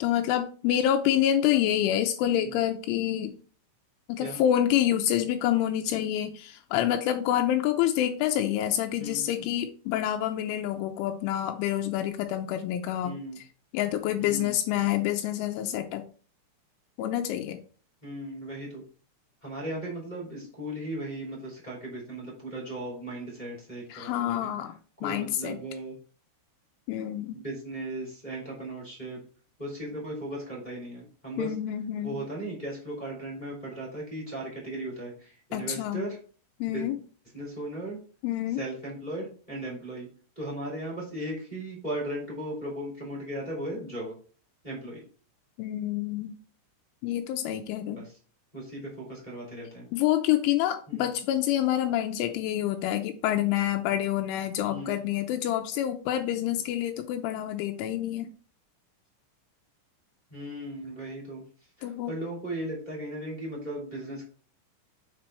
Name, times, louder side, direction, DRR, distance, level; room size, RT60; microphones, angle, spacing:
voice 1, 0.0-3.3 4.1-13.1 13.7-16.1 17.0-17.6 23.9-24.8 25.0-25.6 26.9-27.4 31.4-32.2 35.5-36.1 36.6-37.0 38.2-38.6 45.6-46.4 47.0-48.0 49.9-58.3 61.8-62.1, left 11 dB, 85° left, 5 dB, 3.0 m, -27 dB
voice 2, 2.2-2.6 4.2-4.4 9.0-9.3 13.0-13.4 14.2-14.6 18.0-18.8 19.4-24.1 24.4-24.5 25.0-25.9 27.3-29.2 29.6-31.5 32.0-36.2 36.7-36.9 37.3-38.0 38.6-40.1 40.3-44.1 44.6-45.0 47.9-48.2 48.5-49.9 50.9-51.1 54.7-55.0 60.3-61.4 61.8-64.2, right 1 dB, 15° left, -3 dB, 1.6 m, -37 dB
7.4 x 5.2 x 4.5 m, 0.40 s
omnidirectional pair, 5.6 m